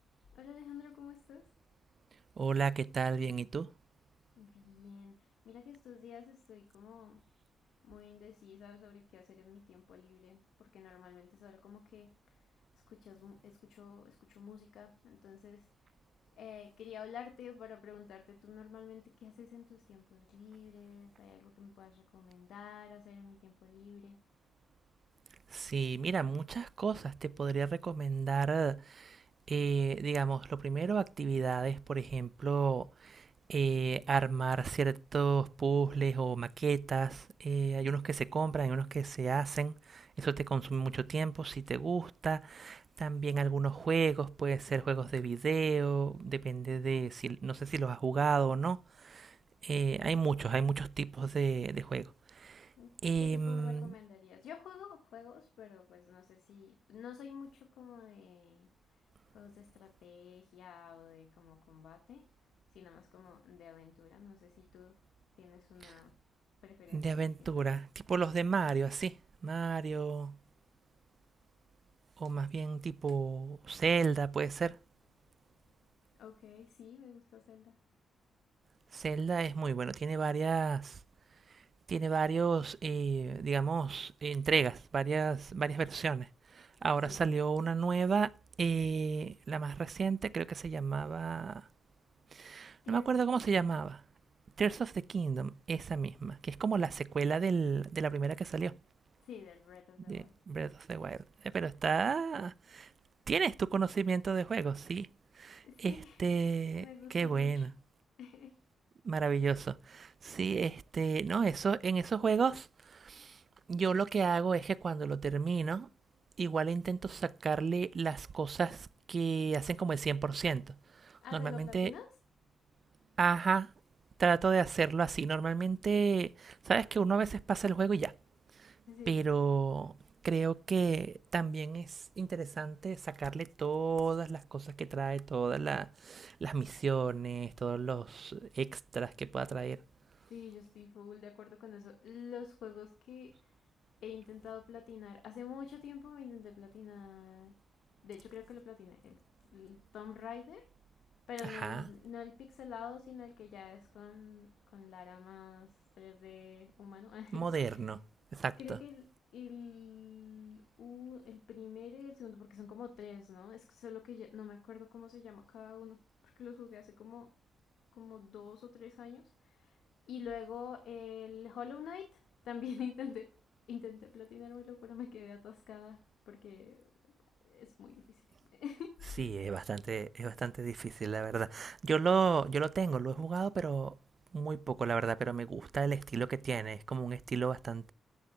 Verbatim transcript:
Hola Alejandro, ¿cómo estás? Hola, ¿qué tal? Bien, ¿y tú? Bien. Mira que estos días estoy como muy indecisa sobre qué hacer en mi tiempo libre, porque normalmente solo como que escuchas, mu- escucho, escucho música. Entonces eh, quería hablarte para preguntarte, ¿tú normalmente qué haces en tus tiempos libres? ¿Hay algo que me puedas recomendar hacer en mi tiempo libre? Sí, mira, muchas cosas te podría recomendar, eh, digamos, lo primero, actividades, por ejemplo, eh, armar ciertos puzzles o maquetas. Eh, hay unos que se compran, hay unos que se hacen. Eso te consume mucho tiempo si te gusta. También algunos juegos, puede ser juegos de video, depende de si, no sé si los has jugado o no. Eh, hay muchos, hay muchos tipos de, de juegos. ¿Qué tipo Em, recomendarías? Yo juego juegos, pero pues no sé si... No soy mucho como de juegos de estrategia o de como combate, sino más como de aventura. No sé si tú tienes una De preferencia. aventura, tipo los de Mario, así. Mario, o más bien tipo Zelda, puede ser. Ok, sí, me gusta Zelda. Zelda es muy bueno, tiene varias, tiene varios, eh, digamos, entregas, varias, varias versiones. Ahora Sí. salió una nueva, eh, la más reciente, creo que se llamaba, no me acuerdo cómo se llamaba. Tears of the Kingdom, esa misma, que es como la secuela del- de la primera que salió, Sí, del Breath of the de Wild. Breath of the Wild. Eh, pero está, tienes tu conocimiento de juegos, sí. Sí, Este, me qué gusta mucho. bueno, maravilloso. Sí, este, no, eso, en esos juegos, yo lo que hago es que cuando lo termino, igual intento sacarle las cosas que hacen como el cien por ciento. Ah, ¿te lo Normalmente, platinas? ajá, trato de hacerlo así. Normalmente, sabes que uno a veces pasa el juego y ya. Sí. Pero creo que también es interesante sacarle todas las cosas que trae, todas la- las misiones, todos los extras que pueda traer. Sí, yo estoy full de acuerdo con eso. Los juegos que he intentado platinar, hace mucho tiempo me intenté platinar, de hecho creo que lo platiné, el, el Tomb Raider, pero no Ajá. el, no el pixelado, sino el que ya es con, con Lara más tres D humano. Moderno. Creo Exacto. que el, el, uh, el primero y el segundo, porque son como tres, ¿no? Es solo que ya no me acuerdo cómo se llama cada uno, porque los jugué hace como, como dos o tres años. Y luego el Hollow Knight también intenté, intenté platinármelo, pero me quedé atascada porque es muy difícil. Sí, es bastante, es bastante difícil, la verdad. Yo lo, yo lo tengo, lo he jugado, pero muy poco, la verdad, pero me gusta el estilo que tiene. Es como un estilo bastante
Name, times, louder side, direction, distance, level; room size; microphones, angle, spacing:
voice 1, 0.3-1.4 4.4-7.2 7.8-12.1 12.9-15.7 16.4-24.2 52.8-52.9 53.2-58.7 59.3-62.2 62.7-65.0 65.4-66.2 66.6-67.5 76.2-77.8 86.8-87.2 92.8-93.8 99.2-100.3 105.6-106.2 106.7-107.7 108.2-108.6 121.2-122.1 128.9-129.2 140.3-143.3 144.0-147.5 148.0-149.2 149.5-150.6 151.3-157.9 158.6-166.0 166.2-167.3 167.9-169.8 170.1-173.3 173.7-176.8 177.4-178.2 178.5-179.3, left 8 dB, 90° left, 1.7 m, -49 dB
voice 2, 2.4-3.7 25.5-29.2 29.5-49.3 49.6-52.1 52.4-52.7 53.0-53.9 65.8-65.9 66.9-69.1 69.4-70.4 72.2-74.7 78.9-81.0 81.9-86.3 86.5-91.7 92.3-94.0 94.6-98.7 100.1-101.2 101.5-102.9 103.3-105.1 105.4-105.9 106.2-106.9 107.1-107.7 109.0-113.4 113.7-115.9 116.4-120.7 121.0-121.9 123.2-123.7 124.2-128.1 128.6-128.7 129.1-129.9 130.2-139.8 151.6-151.8 157.3-158.0 158.3-158.6 179.2-183.9 184.3-187.9, right 5 dB, 40° right, 0.5 m, -32 dB
14.5 x 11.5 x 2.3 m
wide cardioid pair, 155°, 0 cm